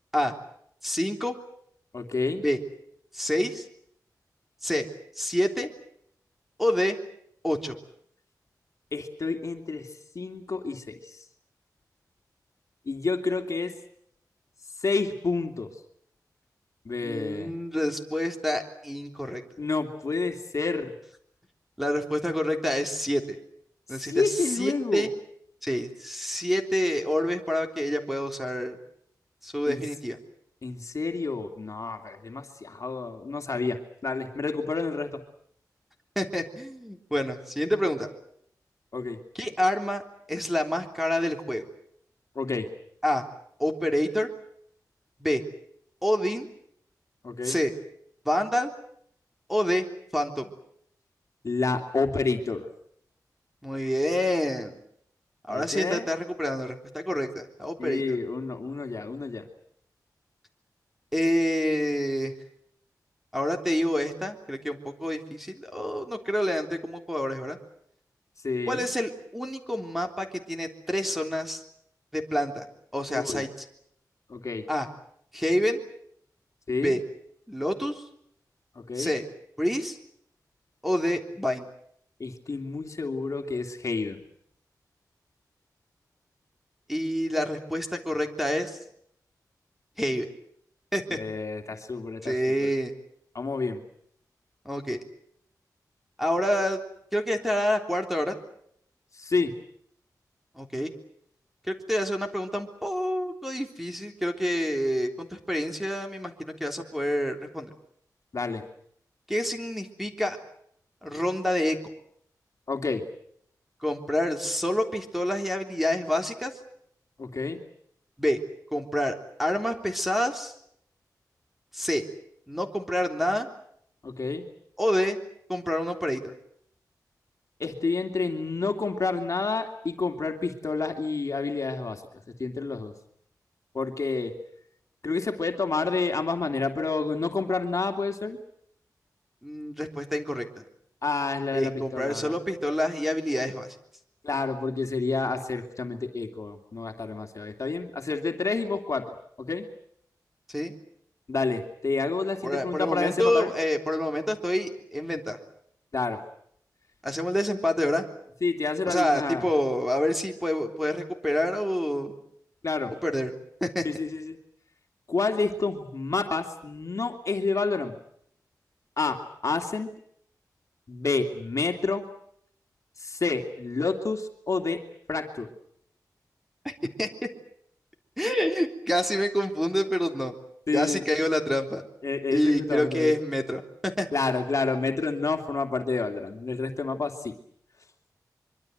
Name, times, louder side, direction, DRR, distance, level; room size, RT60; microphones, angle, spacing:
voice 1, 0.8-1.3 2.4-2.6 3.1-3.6 4.6-4.9 5.2-5.7 6.6-7.0 7.4-7.7 17.0-19.4 21.8-23.4 23.9-25.1 25.6-28.8 29.4-30.2 36.1-38.1 39.3-40.0 40.3-41.7 43.0-43.2 43.6-44.3 45.2-45.4 46.0-46.5 47.4-47.7 48.2-48.7 49.5-49.9 50.1-50.5 53.6-54.7 55.5-58.2 61.1-62.3 63.3-67.6 68.7-71.6 72.1-72.7 72.9-73.5 74.7-74.9 75.3-75.8 76.8-77.0 77.5-78.0 79.0-79.2 79.6-80.0 80.8-81.6 86.9-88.8 90.0-90.3 90.9-91.2 92.2-92.9 94.6-95.0 96.2-96.8 97.1-98.3 100.5-100.9 101.7-107.7 109.3-110.4 111.0-111.8 113.8-116.5 118.2-118.4 118.7-120.5 121.7-122.0 122.5-123.5 124.8-125.2 125.5-126.3 139.4-140.5 141.5-143.7 150.5-150.7 152.4-155.4 157.0-158.0 158.9-162.1 163.0-163.3 163.6-163.8 176.6-176.7 177.0-177.1 178.2-180.3 180.7-181.8 182.3-183.6 184.0-184.1, equal, 5° right, 4 dB, 3.4 m, -27 dB
voice 2, 1.9-2.4 8.9-9.9 10.1-11.2 12.9-13.7 14.8-15.7 16.8-17.5 19.6-20.9 23.9-25.1 29.7-29.8 30.6-35.2 38.9-39.2 42.3-42.7 47.2-47.6 51.4-52.7 55.5-56.1 57.8-59.4 68.4-68.9 73.1-73.4 74.3-74.6 76.7-76.9 78.8-79.1 82.2-84.2 91.1-92.3 92.6-92.7 93.3-93.8 99.1-99.6 108.3-108.6 112.7-113.0 117.2-117.6 124.0-124.5 127.6-132.0 132.4-132.9 133.7-134.4 135.0-138.4 141.0-142.3 144.2-149.1 149.4-149.7 151.3-153.5 155.9-156.2 158.4-159.5 162.6-162.9 163.8-164.4 165.1-167.9 169.0-169.9 170.9-172.1 173.0-174.8 175.1-175.5 180.7-181.0 182.0-183.1 184.1-187.3, left 4 dB, 50° left, 4 dB, 2.9 m, -29 dB
24.5 x 24.5 x 8.0 m, 0.69 s
wide cardioid pair, 115°, 7 cm